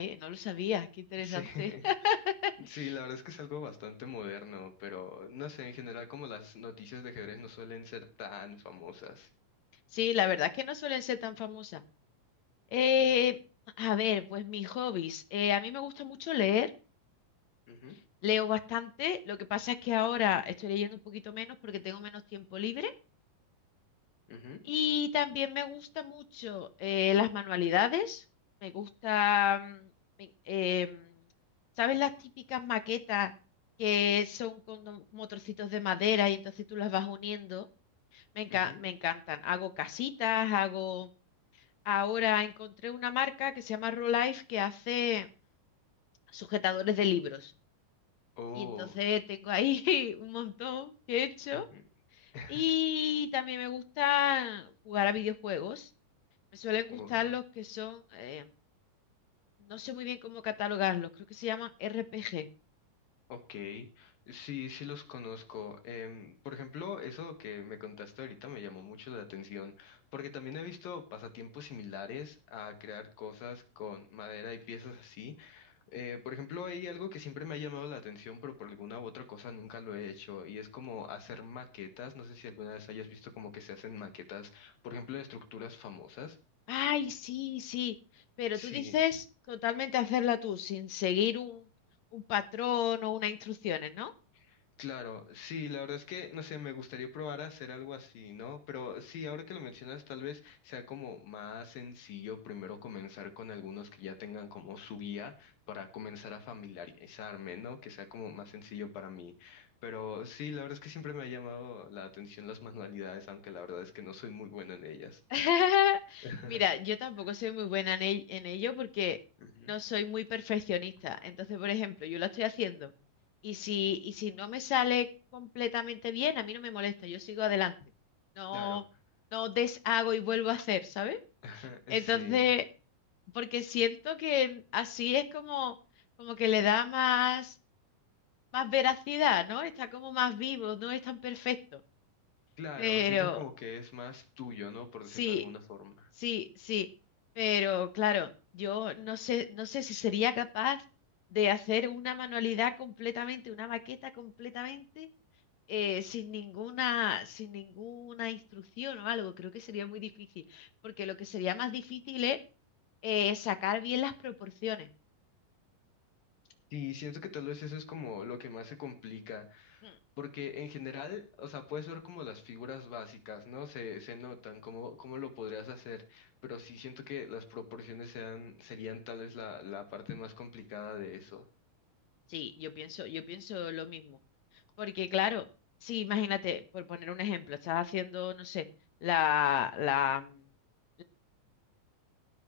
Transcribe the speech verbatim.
Eh, no lo sabía, qué Sí, interesante. sí, la verdad es que es algo bastante moderno, pero no sé, en general como las noticias de ajedrez no suelen ser tan famosas. Sí, la verdad que no suelen ser tan famosas. Eh, a ver, pues mis hobbies. Eh, a mí me gusta mucho leer. Ujú. Leo bastante. Lo que pasa es que ahora estoy leyendo un poquito menos porque tengo menos tiempo libre. Ujú. Y también me gusta mucho eh, las manualidades. Me gusta, mm, me- em, ¿sabes las típicas maquetas que son con como trocitos de madera y entonces tú las vas uniendo? Me enca- Ujú. me encantan. Hago casitas, hago... Ahora encontré una marca que se llama Rolife que hace sujetadores de libros. Y Oh. entonces tengo ahí un montón que he hecho. Ujú. Y también me gusta jugar a videojuegos. Me suelen gustar Oh. los que son, eh, no sé muy bien cómo catalogarlos, creo que se llaman R P G. Ok, sí, sí los conozco. Em, por ejemplo, eso que me contaste ahorita me llamó mucho la atención, porque también he visto pasatiempos similares a crear cosas con madera y piezas así. Eh, por ejemplo, hay algo que siempre me ha llamado la atención, pero por alguna u otra cosa nunca lo he hecho, y es como hacer maquetas. No sé si alguna vez hayas visto como que se hacen maquetas, por ejemplo, de estructuras famosas. Ay, sí, sí, pero tú Sí. dices totalmente hacerla tú, sin seguir un, un patrón o unas instrucciones, ¿no? Claro, sí, la verdad es que, no sé, me gustaría probar a hacer algo así, ¿no? Pero sí, ahora que lo mencionas, tal vez sea como más sencillo primero comenzar con algunos que ya tengan como su guía para comenzar a familiarizarme, ¿no? Que sea como más sencillo para mí. Pero sí, la verdad es que siempre me ha llamado la atención las manualidades, aunque la verdad es que no soy muy bueno en ellas. Mira, yo tampoco soy muy buena en, el- en ello porque Ujú. no soy muy perfeccionista. Entonces, por ejemplo, yo lo estoy haciendo y si, y si no me sale completamente bien, a mí no me molesta, yo sigo adelante. Claro. No, no deshago y vuelvo a hacer, ¿sabes? Sí. Entonces, porque siento que así es como, como que le da más, más veracidad, ¿no? Está como más vivo, no es tan perfecto. Claro, sientes como Pero que es más tuyo, ¿no? Por decirlo de alguna sí, forma. sí, sí, pero claro, yo no sé, no sé si sería capaz de hacer una manualidad completamente, una maqueta completamente, eh, sin ninguna, sin ninguna instrucción o algo. Creo que sería muy difícil, porque lo que sería más difícil es eh, sacar bien las proporciones. Sí, siento que tal vez eso es como lo que más se complica, Mm. porque en general, o sea, puedes ver como las figuras básicas, ¿no? Se, se notan cómo, cómo lo podrías hacer, pero sí siento que las proporciones sean, serían tal vez la, la parte más complicada de eso. Sí, yo pienso, yo pienso lo mismo. Porque claro, sí, imagínate, por poner un ejemplo, estás haciendo, no sé, la, la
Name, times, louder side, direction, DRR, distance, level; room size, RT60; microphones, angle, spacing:
voice 1, 0.0-2.5 9.9-11.8 12.7-13.4 13.8-16.7 18.2-22.9 24.7-28.2 28.6-29.9 30.2-31.1 31.8-32.1 32.5-33.3 33.8-37.7 38.1-41.1 41.9-45.3 46.3-47.5 48.6-51.7 52.5-55.9 56.5-58.5 59.7-62.5 86.7-88.0 88.4-91.6 92.1-94.1 115.3-119.2 119.7-122.9 123.4-125.1 125.3-127.8 128.4-128.8 129.3-131.2 131.9-132.6 133.4-135.8 136.2-137.5 138.5-141.8 142.8-143.4 145.1-145.4 146.2-146.9 147.4-150.8 151.3-155.1 155.7-162.4 163.0-164.9 169.9-170.0 182.3-184.2 184.8-185.4 185.8-188.7 189.0-190.4, left 10 dB, 65° left, 11 dB, 2.1 m, -32 dB
voice 2, 1.2-2.1 2.7-9.3 17.7-18.0 24.3-24.6 38.5-38.8 48.4-49.1 51.5-51.8 52.3-52.6 56.9-57.3 63.3-86.4 88.5-89.0 94.3-115.2 116.2-116.6 119.4-119.7 128.5-128.8 131.4-132.5 142.6-146.1 166.7-169.9 170.2-181.5, left 7 dB, 90° left, 7 dB, 3.6 m, -43 dB
16.5 x 12.5 x 3.2 m, 0.34 s
omnidirectional pair, 3.9 m